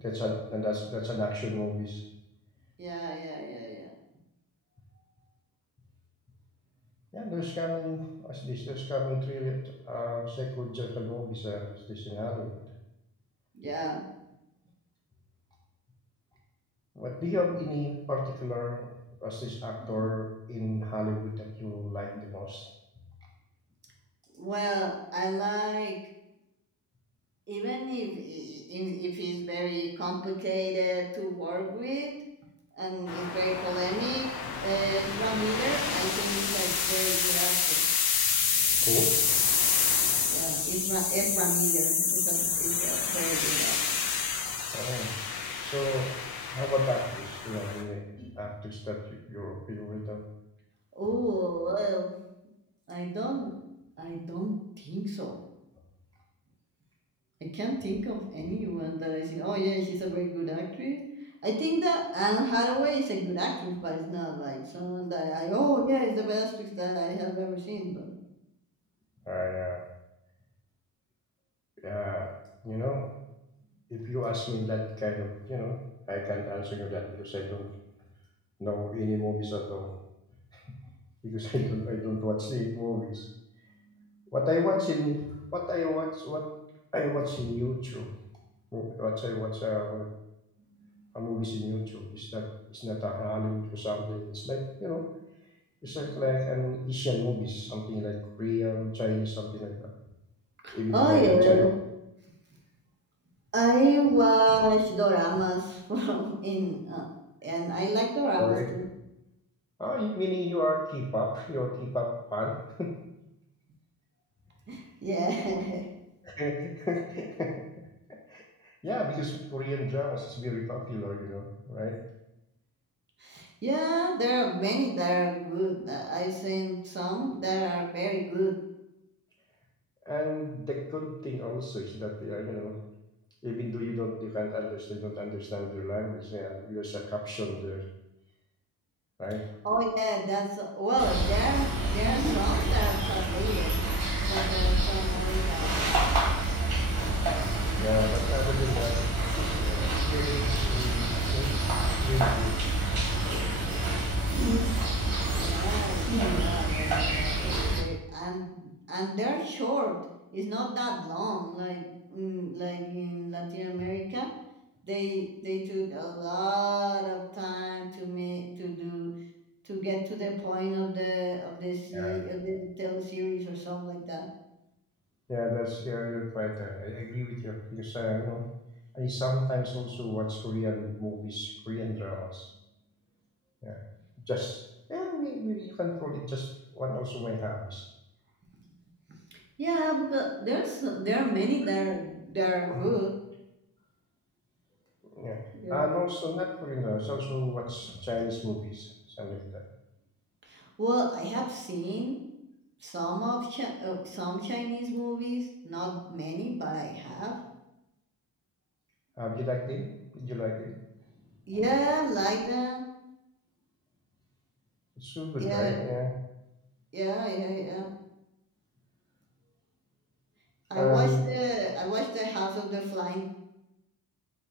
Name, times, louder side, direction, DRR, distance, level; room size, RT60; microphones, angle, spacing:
voice 1, 0.0-2.0 7.1-12.6 17.0-18.9 19.2-22.7 38.8-39.3 44.7-45.2 45.6-46.2 46.5-50.3 69.3-69.9 71.8-73.2 73.9-77.7 78.6-79.9 80.5-80.6 81.2-83.3 84.3-86.6 86.9-88.1 88.7-90.1 91.1-95.1 95.8-99.9 100.7-101.6 108.4-108.6 109.8-113.0 116.2-117.7 118.3-122.1 130.1-132.8 133.4-137.9 139.2-139.5 144.9-145.0 147.1-147.5 147.8-151.6 151.9-152.6 153.7-154.0 171.9-172.2 175.3-178.5 178.9-182.5 183.6-183.8 184.2-184.6 184.9-186.5 186.7-187.9 191.6-191.7 192.7-192.8 195.2-199.6 209.2-210.8 215.0-216.1 220.7-221.2, left 2 dB, 10° left, -3 dB, 0.4 m, -32 dB
voice 2, 2.8-3.9 13.6-14.0 24.4-25.9 27.5-32.1 32.8-34.3 34.6-37.9 40.3-44.1 51.0-52.1 52.9-53.5 54.0-55.4 57.4-68.1 90.8-91.0 95.9-96.1 100.6-101.7 103.5-107.0 107.4-108.8 114.7-115.9 123.2-128.5 139.6-143.7 144.2-146.0 155.0-160.0 160.3-164.3 164.8-169.1 169.6-174.3 189.6-193.1 195.5-195.8 200.4-202.2 202.8-207.3 211.5-212.8 215.4-215.8 216.9-217.9 220.7-223.2, right 1 dB, 30° right, 0 dB, 0.8 m, -30 dB
sound 1, 33.1-47.8, left 6 dB, 70° left, 0.6 m, -28 dB
sound 2, 141.0-157.8, right 1 dB, 65° right, 1.2 m, -27 dB
4.8 x 4.0 x 2.7 m, 0.86 s
wide cardioid pair, 170°, 38 cm